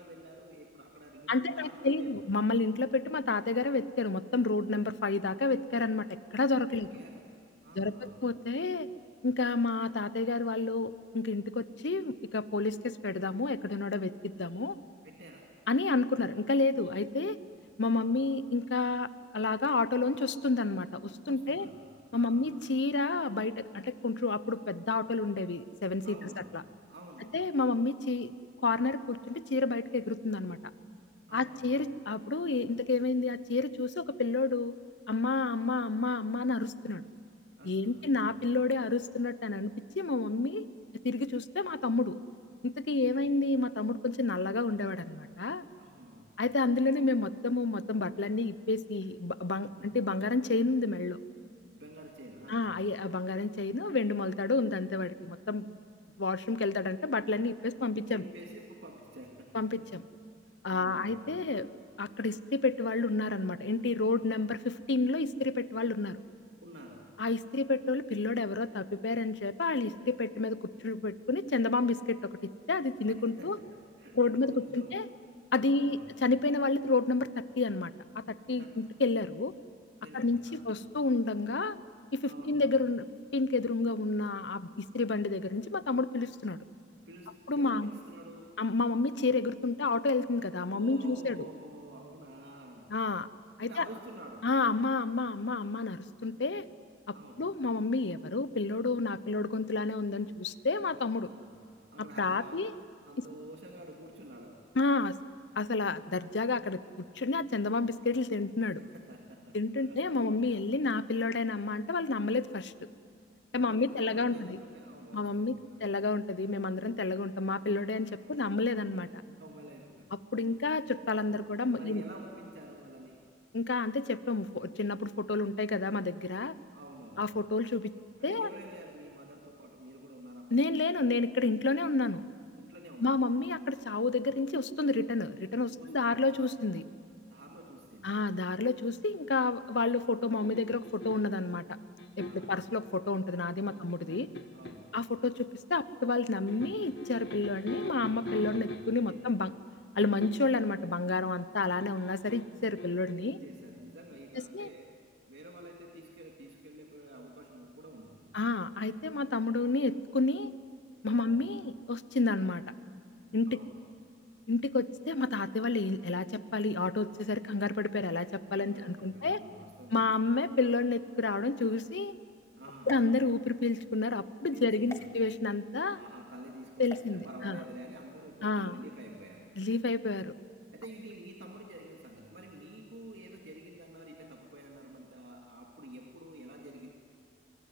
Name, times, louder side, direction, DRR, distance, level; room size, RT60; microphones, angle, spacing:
voice 1, 0.0-2.1 6.7-7.2 7.6-8.2 15.0-15.5 17.9-18.2 21.3-21.8 22.1-22.4 26.0-26.5 26.9-27.5 31.3-31.8 37.6-38.3 42.9-43.3 45.8-46.3 49.8-49.9 51.6-52.7 57.8-59.8 60.4-61.2 66.6-67.1 73.4-74.9 75.6-76.1 78.6-78.8 80.0-80.7 82.3-82.6 87.1-88.6 90.7-92.9 93.6-94.5 97.1-97.5 101.2-102.6 103.1-104.7 108.6-110.4 113.5-115.8 118.1-118.7 119.3-120.1 120.5-120.6 121.8-123.3 126.7-127.3 128.2-130.6 132.6-133.2 135.8-136.3 137.3-138.2 142.2-142.5 143.7-144.1 144.5-145.0 149.1-149.2 153.2-154.8 155.3-158.3 161.1-161.4 163.5-163.7 168.5-170.2 172.6-173.0 174.5-175.1 175.9-179.5 180.7-186.9, right 1 dB, 75° right, 1 dB, 2.4 m, -49 dB
voice 2, 1.3-6.1 6.3-6.9 7.8-8.9 9.2-14.8 15.7-17.4 17.8-19.1 19.3-21.7 22.1-26.2 26.5-26.6 27.3-28.3 28.6-30.6 31.3-34.7 35.1-37.0 37.6-40.6 41.0-42.2 42.6-45.6 46.4-51.2 52.5-55.6 56.2-58.2 59.5-60.0 60.6-61.7 62.0-66.2 67.2-73.6 74.1-75.1 75.5-79.5 80.1-81.8 82.1-83.0 83.3-86.6 87.5-87.9 88.6-91.5 92.9-93.3 93.6-93.8 94.4-96.6 97.1-101.3 102.0-102.7 104.8-105.1 105.6-108.8 109.5-112.7 113.5-114.6 115.1-119.1 120.3-122.0 123.5-126.5 127.2-127.9 128.2-128.5 130.5-132.2 133.0-136.8 138.0-141.6 142.2-144.3 144.9-149.5 149.9-153.4 154.3-154.7 158.3-160.5 161.0-162.6 163.3-163.6 164.5-169.4 169.9-172.1 172.9-176.0 176.8-177.6 178.4-178.8 179.6-180.3, left 3 dB, 80° left, 15 dB, 0.8 m, -30 dB
sound 1, 140.4-141.4 142.0-142.6 143.6-144.9 146.5-149.2 150.0-150.6 151.7-153.1, left 1 dB, 60° left, 1.6 m, -42 dB
sound 2, 172.8-173.8 174.9-175.1 176.8-177.1, left 1 dB, 15° left, 1.6 m, -47 dB
24.5 x 23.0 x 9.5 m, 2.3 s
head